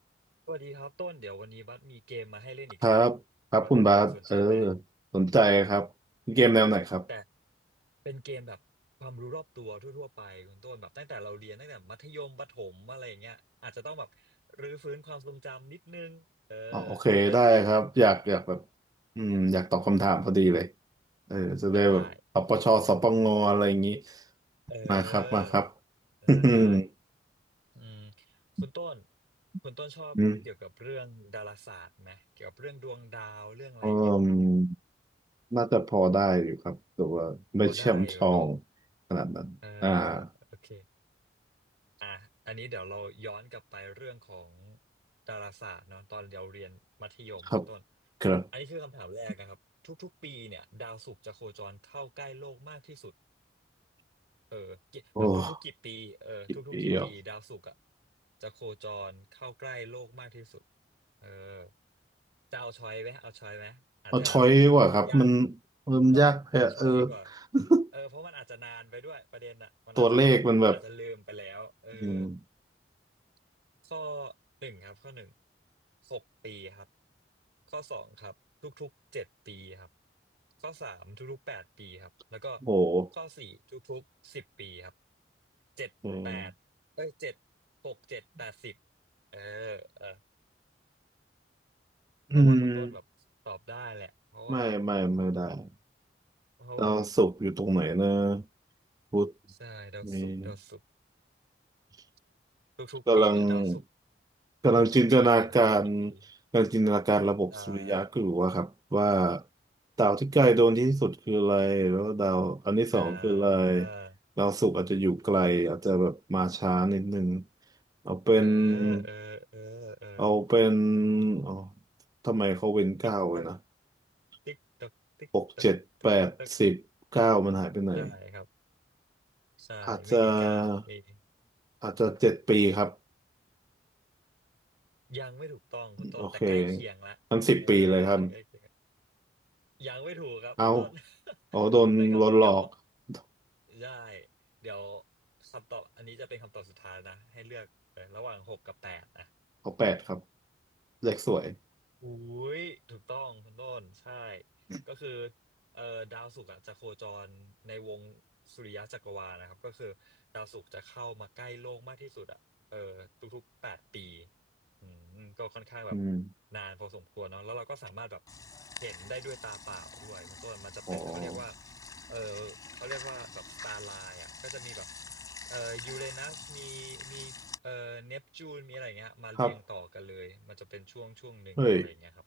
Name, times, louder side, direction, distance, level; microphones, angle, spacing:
voice 1, 0.5-3.1 3.6-4.7 7.1-7.2 8.1-8.6 9.0-17.8 21.7-22.2 24.7-25.7 26.2-26.8 27.8-28.3 28.6-29.1 29.6-30.2 30.4-34.1 37.6-38.5 39.6-40.3 40.6-40.8 42.0-44.8 45.3-47.8 48.5-49.6 49.8-53.1 54.5-57.7 58.4-60.6 61.2-61.7 62.5-64.5 65.1-65.3 66.1-66.4 66.8-67.3 67.9-70.3 70.7-72.3 73.8-74.4 74.6-75.3 76.0-76.9 77.7-78.3 78.6-79.9 80.6-82.6 83.2-84.9 85.8-85.9 86.2-86.5 87.0-87.4 87.8-88.8 89.3-90.2 92.3-93.0 93.5-94.8 96.6-97.1 99.5-100.8 102.8-103.8 104.7-105.8 106.1-106.2 107.5-108.0 112.9-114.2 118.4-120.3 123.3-123.5 124.5-124.9 125.2-125.3 126.4-126.5 127.9-128.5 129.6-131.2 135.1-137.2 137.6-138.4 139.8-142.7 143.7-144.3 144.6-145.0 145.4-147.7 148.0-149.3 152.0-154.4 154.9-155.3 155.7-158.2 158.5-162.4 162.7-164.3 164.8-166.0 166.5-168.2 168.8-171.8 172.1-175.1 175.5-177.3 177.6-182.1, right 2 dB, 75° right, 5.2 m, -42 dB
voice 2, 2.8-3.2 3.5-4.8 5.1-5.9 6.3-7.1 16.7-18.6 19.2-20.7 21.3-22.1 22.4-24.0 24.9-25.7 26.3-26.9 30.2-30.4 33.8-34.8 35.5-38.6 39.1-39.6 39.8-40.3 47.5-47.6 48.2-48.5 55.2-55.5 56.7-57.1 64.1-65.5 65.9-67.1 67.5-67.9 70.0-70.8 72.0-72.4 82.7-83.1 86.0-86.4 92.3-92.9 94.5-95.7 96.8-98.4 99.1-99.3 100.0-100.5 103.1-103.8 104.6-106.1 106.5-109.4 110.0-113.9 114.4-117.4 118.1-119.0 120.2-121.7 122.2-123.6 125.3-125.8 126.0-126.8 127.1-128.1 129.9-130.8 131.8-132.9 136.2-136.8 137.3-138.3 140.6-140.8 141.5-142.6 143.1-143.2 149.7-150.2 151.0-151.5 165.9-166.2 170.9-171.4 179.4-179.5 181.6-181.9, right 2 dB, 20° right, 0.4 m, -24 dB
sound 1, 168.3-177.6, left 4 dB, 20° left, 3.7 m, -45 dB
head